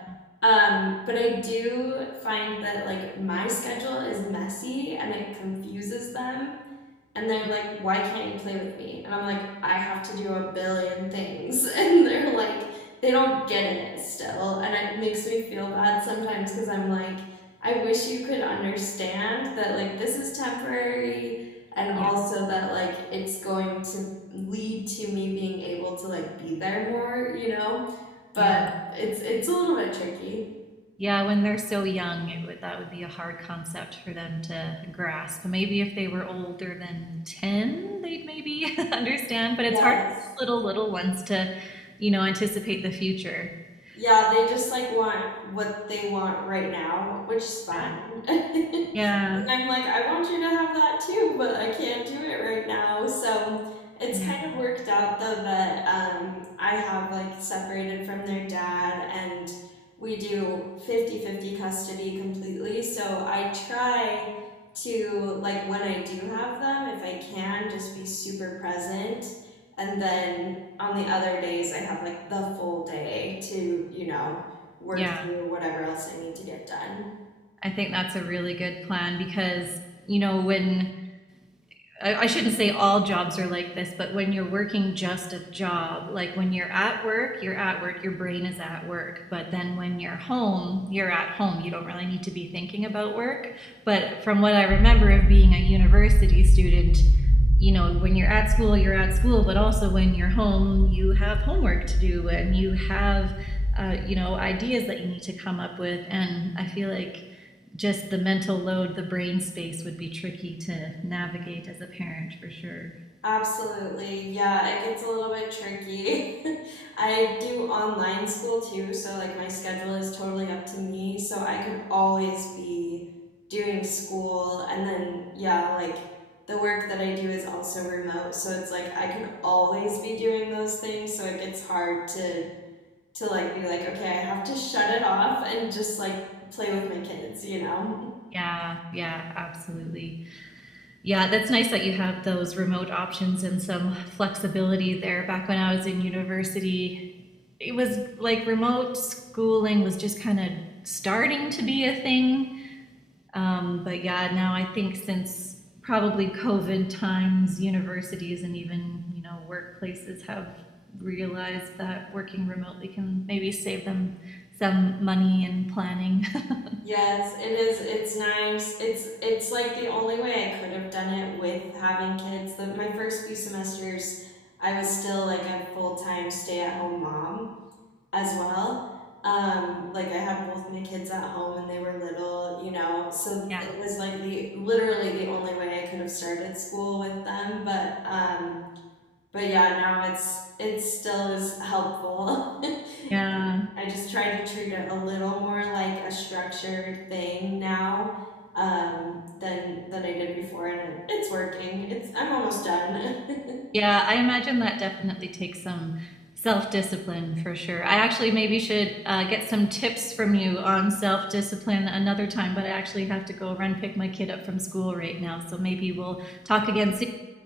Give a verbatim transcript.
Um, but I do find that like my schedule is messy and it confuses them. And they're like, why can't you play with me? And I'm like, I have to do a billion things. And they're like, they don't get it still. And it makes me feel bad sometimes because I'm like, I wish you could understand that like this is temporary and yeah. also that like it's going to lead to me being able to like be there more, you know? But yeah. it's it's a little bit tricky. Yeah, when they're so young, it would, that would be a hard concept for them to grasp. Maybe if they were older than ten, they'd maybe understand. But it's yes. hard for little, little ones to, you know, anticipate the future. Yeah, they just like want what they want right now, which is fine. Yeah. And I'm like, I want you to have that too, but I can't do it right now. So it's yeah. kind of worked out though that um, I have like separated from their dad and we do fifty-fifty custody completely, so I try to, like, when I do have them, if I can, just be super present, and then on the other days, I have, like, the full day to, you know, work yeah. through whatever else I need to get done. I think that's a really good plan because, you know, when, I shouldn't say all jobs are like this, but when you're working just a job, like when you're at work, you're at work, your brain is at work. But then when you're home, you're at home. You don't really need to be thinking about work. But from what I remember of being a university student, you know, when you're at school, you're at school, but also when you're home, you have homework to do and you have, uh, you know, ideas that you need to come up with. And I feel like just the mental load, the brain space would be tricky to navigate as a parent for sure. Absolutely. Yeah, it gets a little bit tricky. I do online school too, so like my schedule is totally up to me, so I could always be doing school, and then yeah, like the work that I do is also remote, so it's like I can always be doing those things, so it gets hard to to like be like, okay, I have to shut it off and just like play with my kids, you know? Yeah, yeah, absolutely. Yeah, that's nice that you have those remote options and some flexibility there. Back when I was in university, it was like remote schooling was just kind of starting to be a thing. Um, but yeah, now I think since probably COVID times, universities and even, you know, workplaces have realized that working remotely can maybe save them some money and planning. Yes, it is. It's nice. It's it's like the only way I could have done it with having kids. The, my first few semesters, I was still like a full-time stay-at-home mom as well. Um, like I had both my kids at home and they were little, you know, so yeah. It was like the literally the only way I could have started school with them. But um, but yeah, now it's it still is helpful. Yeah. I just try to treat it a little more like a structured thing now um, than than I did before, and it's working. It's I'm almost done. Yeah, I imagine that definitely takes some self-discipline for sure. I actually maybe should uh, get some tips from you on self-discipline another time, but I actually have to go run pick my kid up from school right now, so maybe we'll talk again soon.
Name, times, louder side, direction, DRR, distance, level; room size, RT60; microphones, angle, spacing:
voice 1, 0.4-6.5 7.1-17.2 17.6-28.0 28.3-30.4 39.7-40.1 43.9-49.1 49.4-59.5 60.0-64.3 64.7-69.3 69.8-74.4 74.8-77.1 113.2-123.0 123.5-125.9 126.5-132.4 133.1-136.2 136.5-138.0 166.8-174.3 174.6-177.4 178.1-178.8 179.2-188.6 189.3-193.1 193.8-198.1 198.5-203.6, left 1 dB, 85° left, -2 dB, 1.6 m, -28 dB
voice 2, 28.4-28.7 31.0-40.0 40.4-43.5 43.9-44.0 47.7-48.0 48.9-49.5 54.1-54.6 74.9-75.3 77.6-79.7 80.1-80.9 81.9-97.3 97.6-107.5 107.7-112.9 138.3-147.1 147.6-152.8 153.3-155.5 155.8-160.5 160.9-166.6 166.9-167.1 183.5-183.7 193.1-193.7 203.7-206.2 206.4-217.0, equal, 5° right, 4 dB, 0.3 m, -27 dB
sound 1, 94.7-104.5, equal, 45° left, 1.2 m, -19 dB
8.5 x 5.4 x 2.7 m, 1.2 s
head